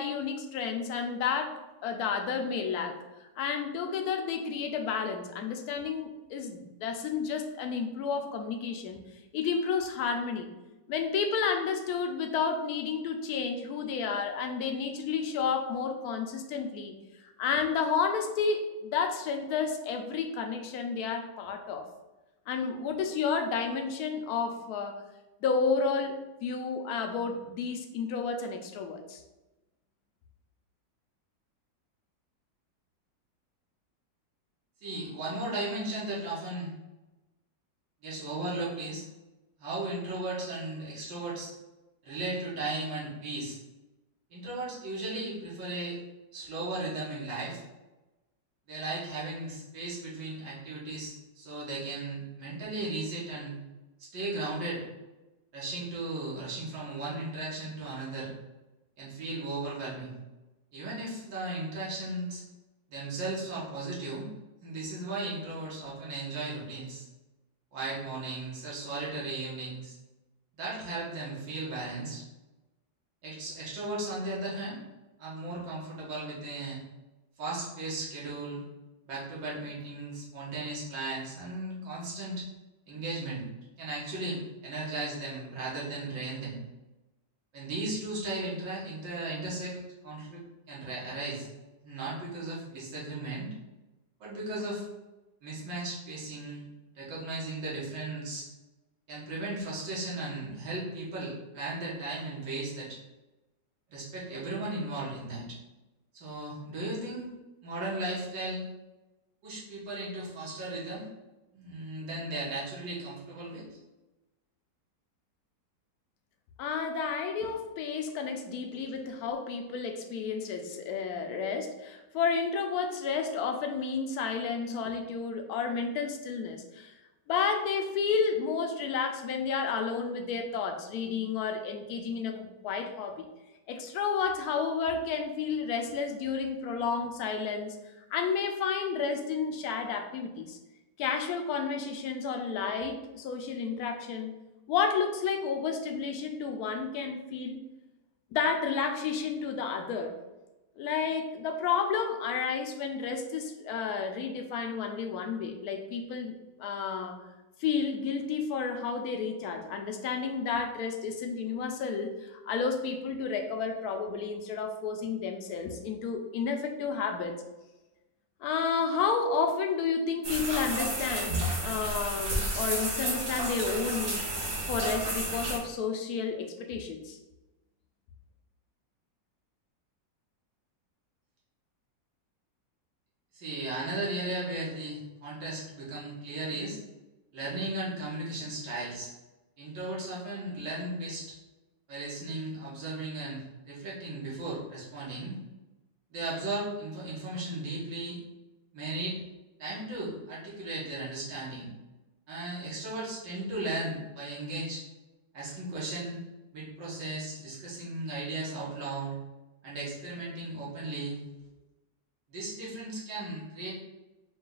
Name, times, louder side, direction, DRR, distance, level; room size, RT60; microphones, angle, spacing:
voice 1, 0.0-9.0 9.3-10.5 10.9-17.0 17.4-21.9 22.5-25.0 25.4-29.2 116.6-126.9 127.3-133.3 133.7-137.8 138.1-140.6 141.0-144.4 144.7-147.6 148.3-150.2 150.8-157.2 157.6-167.4 168.4-174.3 174.7-177.2, left 5 dB, 70° left, 5 dB, 0.9 m, -31 dB
voice 2, 34.8-36.7 38.0-39.1 39.6-41.5 42.0-43.6 44.3-46.0 46.3-47.6 48.7-53.5 54.0-54.8 55.5-58.3 59.0-60.1 60.7-62.4 62.9-64.3 64.6-67.0 67.7-69.9 70.6-72.2 73.2-74.8 75.2-76.8 77.4-78.6 79.1-82.5 82.9-83.4 83.8-86.6 87.5-89.8 90.0-90.4 90.7-91.5 91.8-93.5 94.2-94.9 95.4-96.6 97.0-98.5 99.1-103.0 103.9-105.6 106.1-107.3 107.6-108.6 109.4-111.1 111.5-113.7 183.3-186.8 187.3-189.1 189.6-191.4 191.9-195.4 196.1-198.2 198.7-199.2 199.6-201.7 202.3-204.8 205.3-206.2 206.5-209.1 209.6-211.2 212.3-213.7, right 2 dB, 80° right, -6 dB, 2.1 m, -36 dB
sound 1, 170.2-175.6, right 1 dB, 35° right, 1.1 m, -31 dB
4.8 x 2.3 x 3.8 m, 1.0 s
omnidirectional pair, 2.0 m